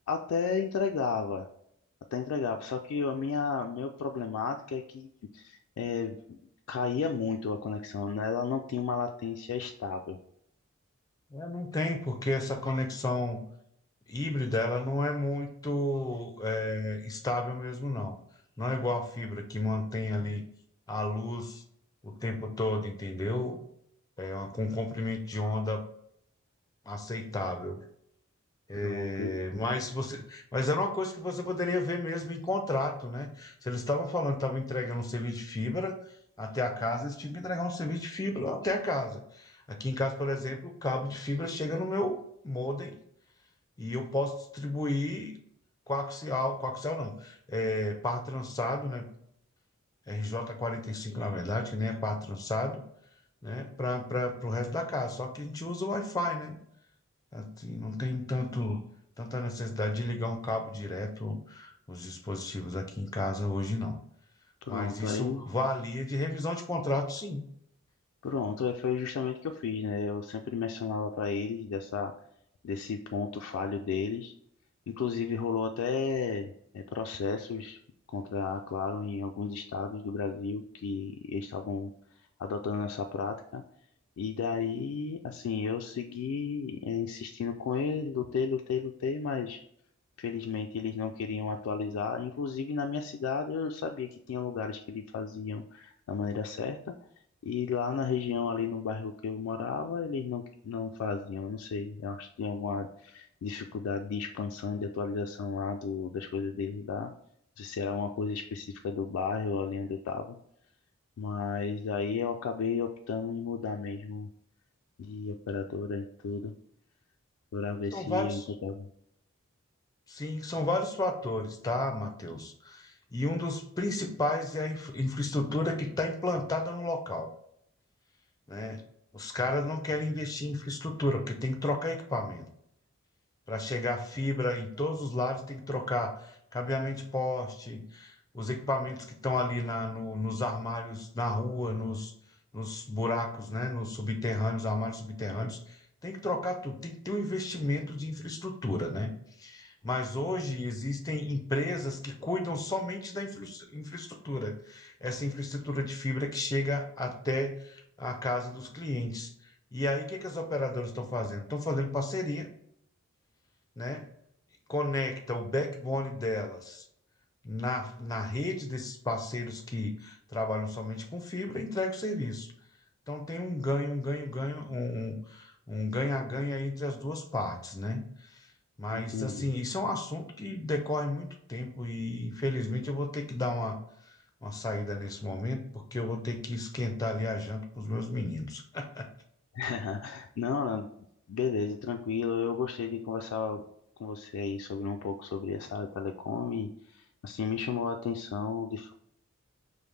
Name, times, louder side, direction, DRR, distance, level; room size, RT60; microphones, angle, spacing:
voice 1, 0.1-1.5 2.1-6.4 6.7-10.2 28.8-29.3 64.7-65.4 68.2-72.1 72.6-74.3 75.0-77.8 78.1-81.9 82.4-83.6 84.2-89.6 90.2-96.9 97.4-107.1 107.6-110.4 111.2-114.3 115.0-116.5 117.5-118.9 178.9-179.5 189.5-190.9 191.3-193.6 194.0-198.9, left 6 dB, 85° left, 3 dB, 0.3 m, -33 dB
voice 2, 11.3-13.5 14.1-18.1 18.6-20.4 20.9-21.6 22.0-23.6 24.2-25.8 26.9-27.8 28.7-36.0 36.4-42.2 42.4-43.0 43.8-45.3 45.9-49.1 50.1-52.8 53.4-56.6 57.3-58.8 59.2-64.0 64.7-67.4 117.9-118.5 120.1-127.3 128.5-128.8 129.1-132.5 133.5-142.1 142.5-159.3 159.7-162.5 163.8-164.1 164.7-166.9 167.4-172.5 173.1-178.5 178.8-183.8 184.1-184.2 184.4-189.1, left 2 dB, 15° left, 5 dB, 0.4 m, -32 dB
5.0 x 2.1 x 3.2 m, 0.72 s
head